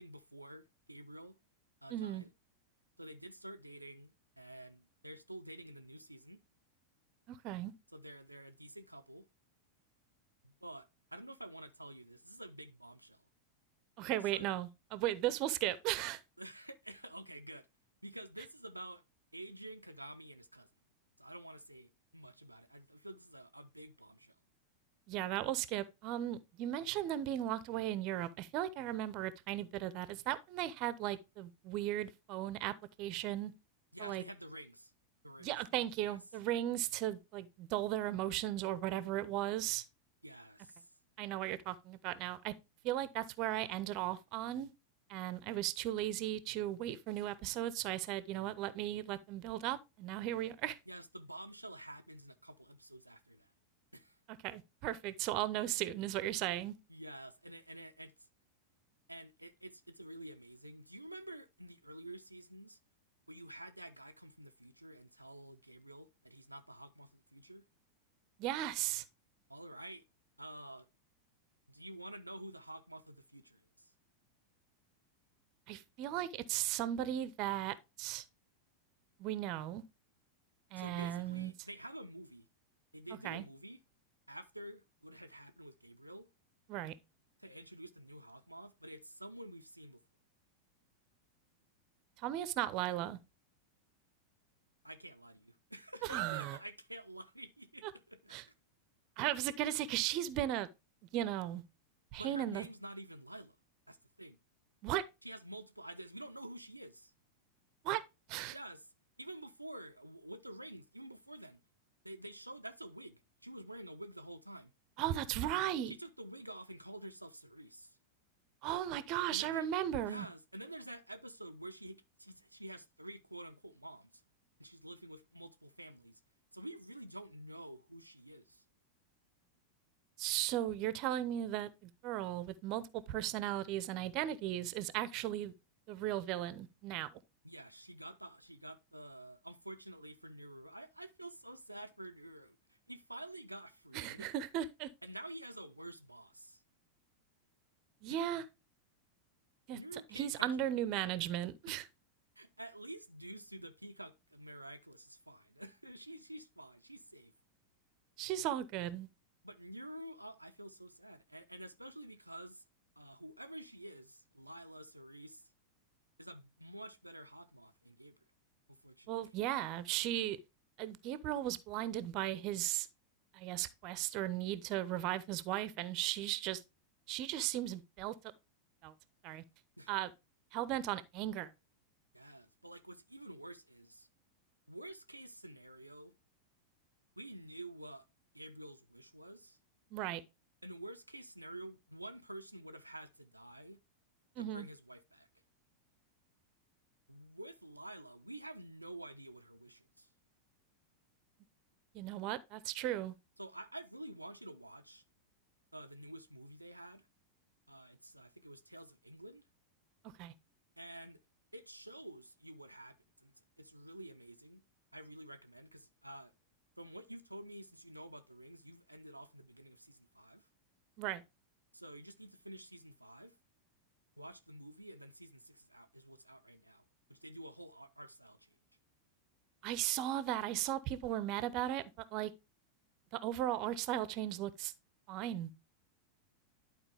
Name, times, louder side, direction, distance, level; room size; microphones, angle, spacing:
voice 1, 0.0-1.4 1.8-2.3 3.0-6.4 7.9-9.3 10.4-13.2 14.3-14.5 16.4-17.7 18.0-19.0 19.3-20.7 21.2-24.4 33.9-34.9 35.2-35.5 36.0-36.2 40.2-40.9 50.9-53.5 53.9-54.2 56.9-58.1 59.1-62.8 63.3-67.7 69.5-70.0 70.4-70.9 71.7-73.9 80.8-82.5 82.9-83.8 84.3-86.3 87.4-90.0 94.8-98.5 99.2-99.3 102.2-103.6 103.9-104.4 105.2-107.1 108.5-108.9 109.2-111.6 112.0-114.7 115.9-118.0 119.3-119.7 120.1-124.2 124.6-126.2 126.5-128.6 137.4-144.3 145.0-146.6 148.1-148.2 149.7-150.8 151.7-151.8 152.4-157.3 159.4-162.6 163.0-165.5 166.2-168.2 168.7-169.3 179.8-179.9 182.1-184.1 184.7-186.1 187.2-188.1 188.3-189.6 190.6-193.8 194.4-195.3 197.1-200.1 203.4-205.0 205.7-207.1 207.7-209.4 210.8-211.2 211.5-214.6 214.9-216.3 216.8-220.5 221.7-223.3 224.2-226.8 227.1-228.5, right 1 dB, 85° right, 0.5 m, -50 dB
voice 2, 1.9-2.2 7.3-7.7 14.0-16.2 25.1-32.7 33.0-33.5 34.0-34.2 35.4-39.8 41.2-42.5 42.8-44.7 45.1-50.8 54.4-56.7 68.4-69.0 75.7-78.2 79.2-79.8 80.7-81.5 83.2-83.4 86.7-86.9 92.2-93.2 96.1-96.6 98.3-98.4 99.2-100.7 101.1-101.6 102.1-102.7 104.8-105.0 107.8-108.0 108.3-108.6 115.0-115.9 118.6-120.3 130.2-135.5 135.9-137.1 143.9-144.9 148.0-148.4 149.7-149.8 150.1-151.8 158.2-159.1 169.1-170.4 170.8-172.9 173.3-176.6 177.1-178.1 178.8-178.9 179.2-179.4 179.9-180.1 180.5-181.5 189.9-190.2 194.4-194.7 201.9-203.1 210.2-210.3 221.0-221.2 229.6-232.3 233.1-234.7 235.1-235.5, right 13 dB, 40° right, 0.7 m, -36 dB
11.0 x 4.4 x 3.4 m
figure-of-eight pair, 90°, 0 cm